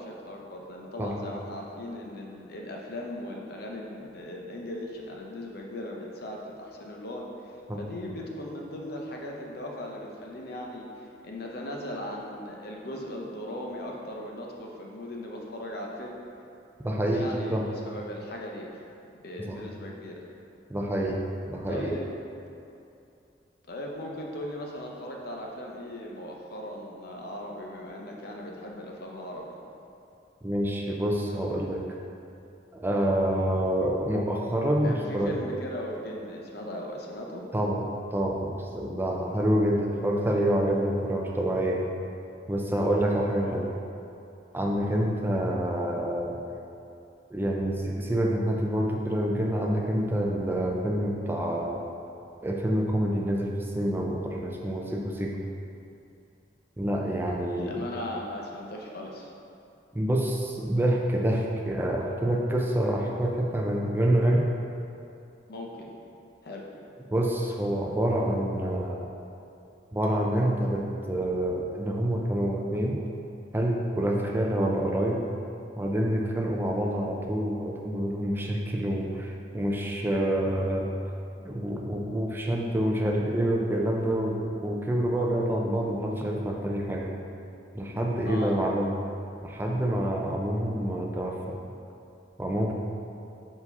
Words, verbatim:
الحوار ده، أنا طبعًا زي ما اه. إحنا عارفين إن ال الأفلام والأغاني ال الEnglish يعني بنسبة كبيرة بتساعد في تحسين اللغة، اه. فدي بتكون من ضمن الحاجات الدوافع اللي بتخلّيني يعني إني أتنازل عن الجزء الدرامي أكتر وإني أدخل في الmood إني باتفرّج على فيلم، ده حقيقي يعني بالظبط. بسبب الحاجة ديّة ب بنسبة كبيرة. ده حقيقي ده حقيقي. طيب طيب ممكن تقول لي مثلًا اتفرّجت على أفلام إيه مؤخرًا عربي بما إنّك يعني بتحب الأفلام العربي؟ ماشي بص هقول لك. آه مؤخرا كان في اتفرجت. فيلم كده أورجينال سمعت سمعته؟ طبعا طبعا بس ده حلو جدا، اتفرجت عليه وعجبني بطريقة مش طبيعية. بس هقول لك على حاجة حلوة. عندك انت آه، يعني سي- سيبك من حتة برضه كده وكده، عندك انت الفيلم بتاع فيلم كوميدي نازل في السينما مؤخرا اسمه سيكو سيكو. لا يعني للأمانة ما سمعتوش خالص. بص ضحك ضحك، احكي لك قصة، احكي لك حتة من منه يعني. ممكن. حلو. بص هو عبارة عن عبارة عن إن أنت بت إن هما كانوا اتنين، حلو، ولاد خالة ولا قرايب، وبعدين بيتخانقوا مع بعض على طول وعلى طول ما بينهم مشاكل و... ومش و... و- وفي شد ومش عارف إيه والكلام ده و... وكبروا بقى بعدوا عن بعض ومحدش عارف عن التاني حاجة. لحد إيه بقى يا اه. معلم؟ لحد ما عمهم توفى، وعمهم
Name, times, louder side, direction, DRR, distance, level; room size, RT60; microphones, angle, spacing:
voice 1, 0.0-16.1 17.1-18.7 19.2-20.1 21.7-22.1 23.7-29.5 34.8-37.4 43.4-43.5 57.5-59.3 65.5-65.9 66.4-66.6 88.3-88.6, left 1 dB, 60° left, -1 dB, 0.8 m, -38 dB
voice 2, 16.8-17.7 19.4-19.6 20.7-21.9 30.4-31.8 32.8-35.3 37.5-37.9 38.1-41.9 42.5-43.7 44.5-46.4 47.3-51.8 52.4-55.4 56.8-57.8 59.9-64.5 67.1-69.0 69.9-73.0 73.5-75.2 75.8-80.9 81.4-87.1 87.7-88.9 89.4-91.6 92.4-92.7, right 1 dB, 10° right, -1 dB, 0.4 m, -27 dB
4.8 x 4.0 x 5.3 m, 2.6 s
head